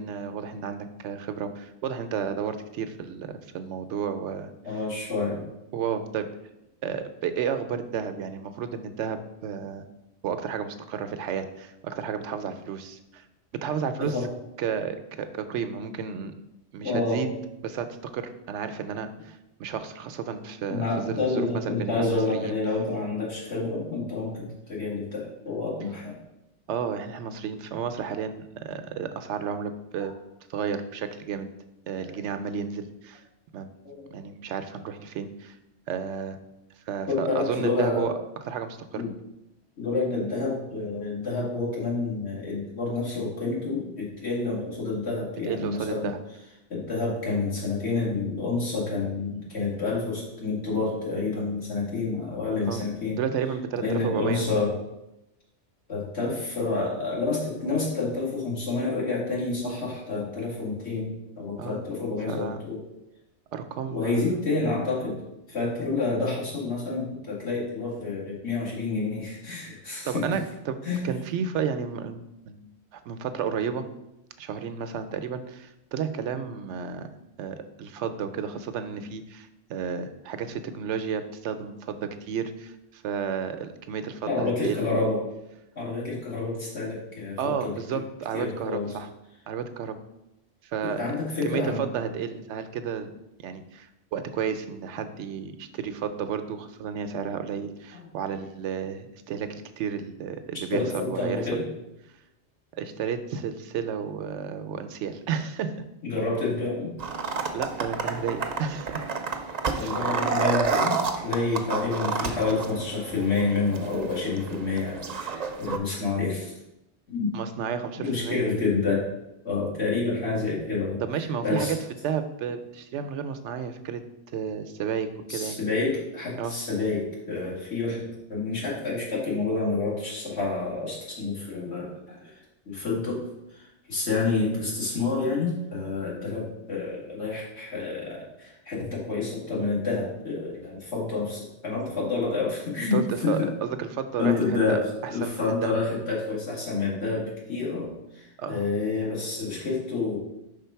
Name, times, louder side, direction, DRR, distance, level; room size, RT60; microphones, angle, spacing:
voice 1, 0.0-4.8 5.7-6.3 6.8-9.9 10.2-13.2 13.5-14.2 14.6-16.3 16.7-17.3 17.6-22.6 26.7-30.1 30.5-31.5 31.9-33.2 33.5-33.7 34.1-35.6 35.9-36.4 36.9-38.1 38.5-39.0 45.5-46.2 52.7-52.8 53.2-54.4 61.6-61.8 62.3-62.6 63.5-64.3 70.0-70.8 71.0-72.6 72.9-73.8 74.4-77.1 77.4-85.0 87.4-89.1 89.5-90.0 90.6-91.0 91.4-93.1 93.4-101.4 102.7-105.7 107.5-109.0 109.8-110.1 117.3-118.5 121.0-121.8 122.0-124.0 124.3-125.6 126.4-126.5 142.9-145.7 148.4-148.6, right 7 dB, 85° right, 10 dB, 0.9 m, -32 dB
voice 2, 4.6-5.5 14.0-14.2 16.8-17.3 20.7-26.2 30.0-30.1 32.0-32.2 33.8-34.1 37.1-38.1 39.0-39.1 39.8-46.1 46.7-53.2 53.8-54.7 55.9-62.8 63.9-65.2 65.5-70.4 70.8-71.1 84.3-85.2 85.8-88.0 88.3-89.0 90.8-91.9 97.9-98.0 98.4-98.5 100.7-101.7 106.0-107.0 109.8-116.5 117.1-117.3 118.0-119.1 119.4-121.0 121.4-121.7 125.3-133.2 133.5-143.5 144.2-150.2, left 3 dB, 70° left, -6 dB, 2.4 m, -28 dB
sound 1, 107.0-115.8, right 4 dB, 50° right, 0.5 m, -30 dB
5.2 x 3.8 x 5.6 m, 0.89 s
omnidirectional pair, 1.2 m